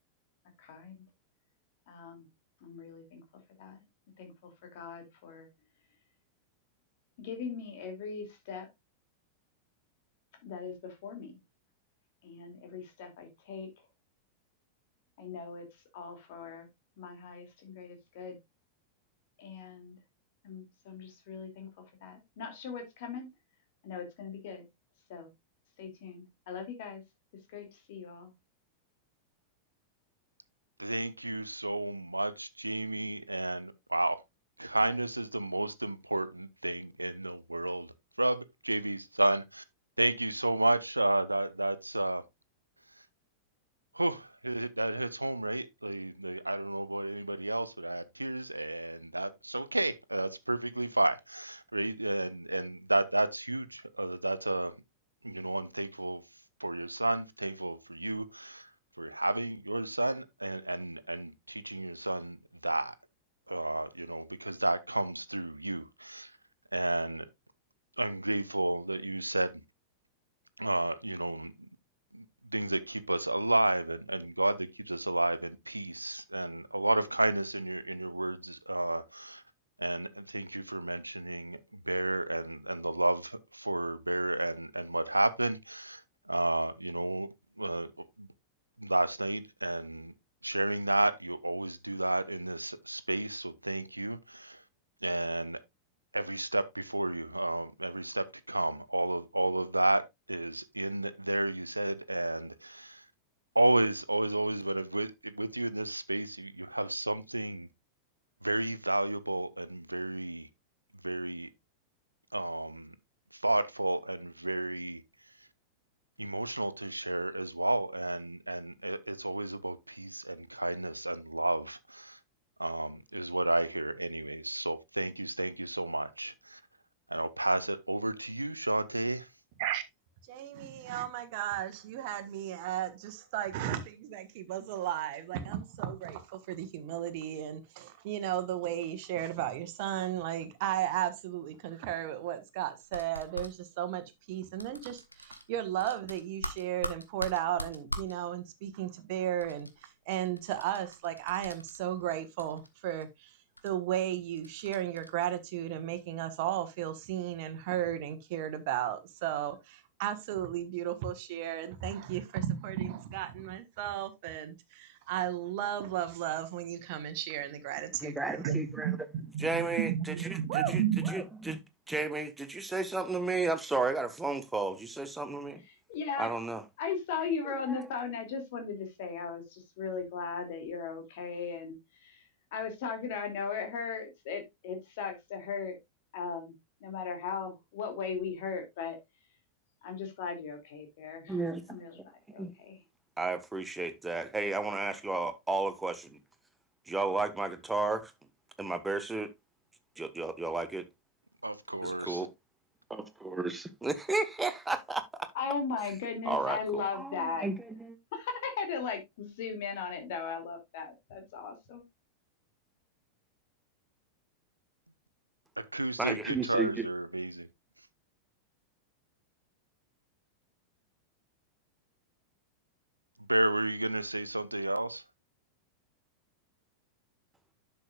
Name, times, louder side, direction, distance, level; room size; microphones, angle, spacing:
voice 1, 0.6-1.0 1.9-2.3 2.6-3.2 3.6-3.8 4.2-5.5 7.2-8.7 10.4-11.4 12.2-13.7 15.2-15.7 15.9-16.7 17.0-18.4 19.4-20.0 20.4-21.7 22.0-23.3 23.8-24.6 25.1-25.3 25.8-27.0 27.5-28.3 175.9-176.3 176.8-181.8 182.0-182.2 182.5-185.8 186.1-186.5 186.8-189.0 189.8-191.4 191.7-192.0 192.3-192.8 205.3-207.4 208.1-211.8, left 5 dB, 50° left, 2.7 m, -38 dB
voice 2, 30.8-34.2 34.6-37.9 38.2-39.6 40.0-42.2 43.9-54.7 55.2-56.2 56.6-58.7 59.0-62.4 62.6-62.9 63.5-66.3 66.7-67.3 68.0-69.5 70.6-71.5 72.1-79.4 79.8-86.0 86.3-87.3 87.6-87.9 88.2-88.3 88.8-90.1 90.4-94.6 95.0-95.6 96.1-103.0 103.5-107.7 108.4-110.5 111.0-111.5 112.3-112.9 113.3-115.0 116.2-122.2 122.6-126.6 127.1-129.3 201.4-202.3 215.6-217.5 223.3-225.0, right 2 dB, 85° right, 0.6 m, -31 dB
voice 3, 130.3-153.4 153.6-171.1, right 11 dB, 50° right, 1.3 m, -34 dB
sound 1, 142.8-143.5 144.6-145.5 145.8-148.1 149.4-152.1 152.4-153.0 153.6-153.7 154.4-155.3, equal, 90° left, 1.0 m, -41 dB
voice 4, 168.0-168.9 169.4-171.6 171.9-175.6 176.2-176.6 177.7-177.9 191.3-191.8 192.4-192.5 193.2-196.2 196.9-198.1 198.6-199.3 200.0-200.9 201.8-202.3 202.9-205.3 206.2-208.0 216.0-216.9, right 3 dB, 10° right, 1.3 m, -33 dB
10.5 x 7.0 x 2.4 m
figure-of-eight pair, 90°, 0 cm